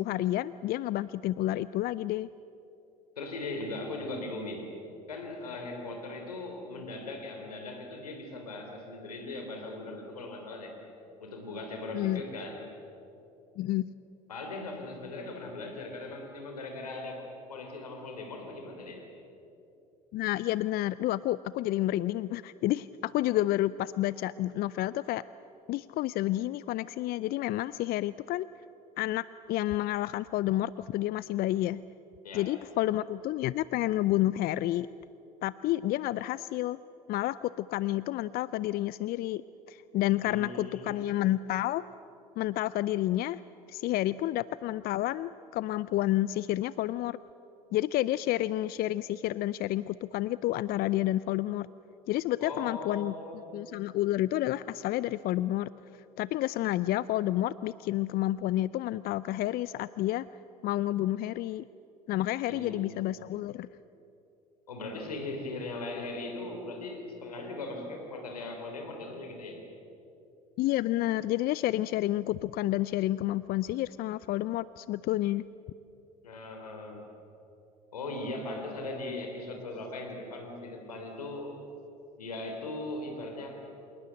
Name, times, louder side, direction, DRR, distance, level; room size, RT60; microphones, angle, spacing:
voice 1, 0.0-2.3 11.9-12.2 13.6-13.9 20.1-25.2 25.7-28.5 29.0-31.8 32.3-34.9 35.4-36.8 37.1-39.4 39.7-41.8 42.4-43.4 43.7-47.2 47.7-51.7 52.1-55.7 56.2-60.3 60.6-61.6 62.1-63.7 70.6-75.4, left 15 dB, 55° left, 18 dB, 0.5 m, -30 dB
voice 2, 3.2-4.6 5.1-10.7 11.2-12.6 14.3-19.0 32.2-32.5 40.2-41.1 52.4-53.5 62.5-62.8 64.7-69.6 76.2-77.0 77.9-81.6 82.2-83.6, left 2 dB, 90° left, 4 dB, 3.7 m, -39 dB
27.0 x 19.5 x 7.7 m, 2.9 s
hypercardioid pair, 65°, 19 cm